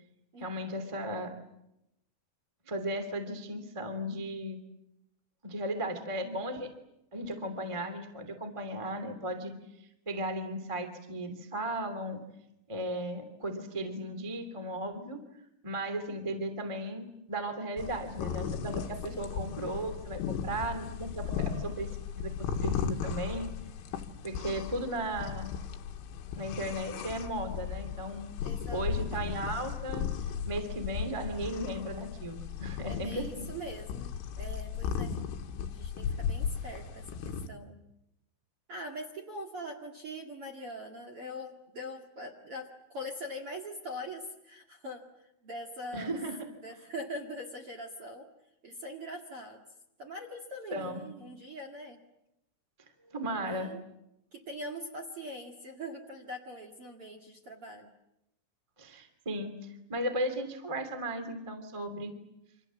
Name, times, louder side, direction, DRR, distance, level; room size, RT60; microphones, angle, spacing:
voice 1, 0.4-1.3 2.6-4.6 5.4-6.7 7.1-9.5 10.0-12.2 12.7-15.2 15.6-21.9 22.2-23.5 24.2-25.5 26.4-28.3 28.7-30.0 30.4-33.5 45.9-46.5 50.7-51.0 53.1-53.7 58.8-59.5 59.9-62.1, right 1 dB, 15° right, 7 dB, 1.1 m, -36 dB
sound 1, 17.8-37.5, left 7 dB, 80° left, 4.2 m, -36 dB
voice 2, 19.1-19.4 28.4-29.0 32.9-35.2 35.7-37.8 38.7-46.1 46.6-48.3 48.6-49.6 50.0-52.0 53.4-53.8 54.3-57.9, equal, 45° right, 2 dB, 1.9 m, -42 dB
29.0 x 26.0 x 7.6 m, 0.86 s
omnidirectional pair, 5.8 m